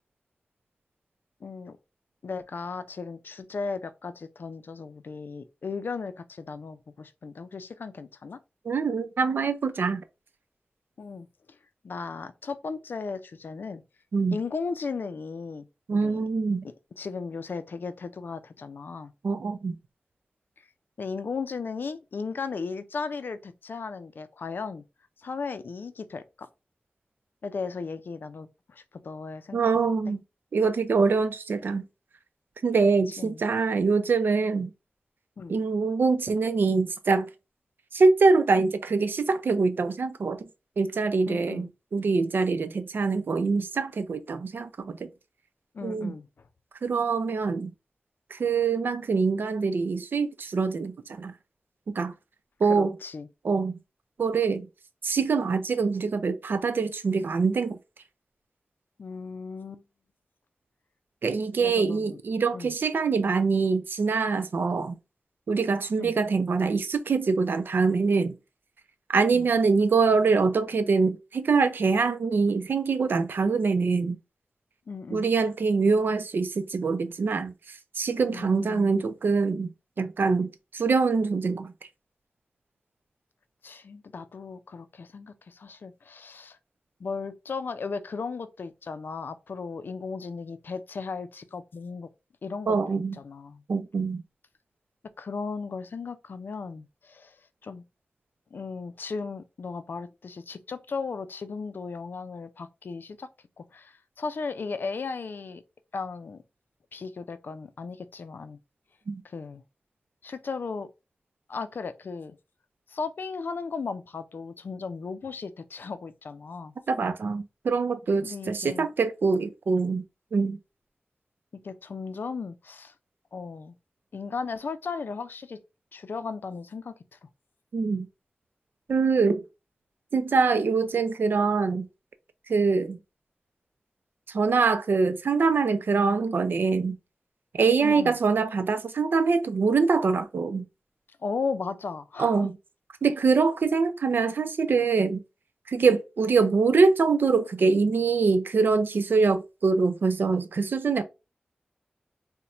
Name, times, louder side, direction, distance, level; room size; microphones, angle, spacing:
voice 1, 1.4-1.8 2.2-8.4 11.0-11.6 11.8-13.8 14.3-15.7 15.9-16.2 17.0-19.1 20.6-20.7 21.0-24.8 25.2-26.5 27.4-29.6 33.1-33.4 35.4-35.6 41.2-41.7 45.7-46.5 52.6-53.3 59.0-59.8 61.6-62.2 62.5-62.8 66.0-66.2 69.3-69.5 74.9-75.3 78.3-79.0 83.6-86.6 87.0-92.1 92.4-93.6 95.2-97.8 98.5-103.3 103.6-105.6 105.9-106.4 106.9-108.6 109.2-109.6 110.2-110.9 111.5-112.4 112.9-116.7 118.2-118.9 121.5-122.9 123.3-123.7 124.1-125.6 125.9-127.2 137.8-138.2 141.2-142.5, left 4 dB, 75° left, 0.4 m, -36 dB
voice 2, 8.7-10.0 14.1-14.4 15.9-16.7 19.2-19.8 29.5-30.2 30.5-31.8 32.6-34.7 35.5-37.3 37.9-40.5 40.8-45.1 45.8-46.1 46.8-47.7 48.3-51.3 51.9-52.1 52.6-52.9 53.4-53.7 54.2-54.7 55.0-57.8 61.2-65.0 65.5-68.4 69.1-74.2 75.1-79.7 80.0-81.7 92.7-93.2 93.7-94.2 109.1-109.2 116.9-120.0 120.3-120.6 127.7-128.1 128.9-129.4 130.1-131.9 132.5-133.0 134.3-137.0 137.5-140.6 142.2-142.5 143.0-145.2 145.7-151.0, right 4 dB, 80° right, 0.4 m, -24 dB
4.1 x 2.1 x 2.4 m
wide cardioid pair, 75°, 3 cm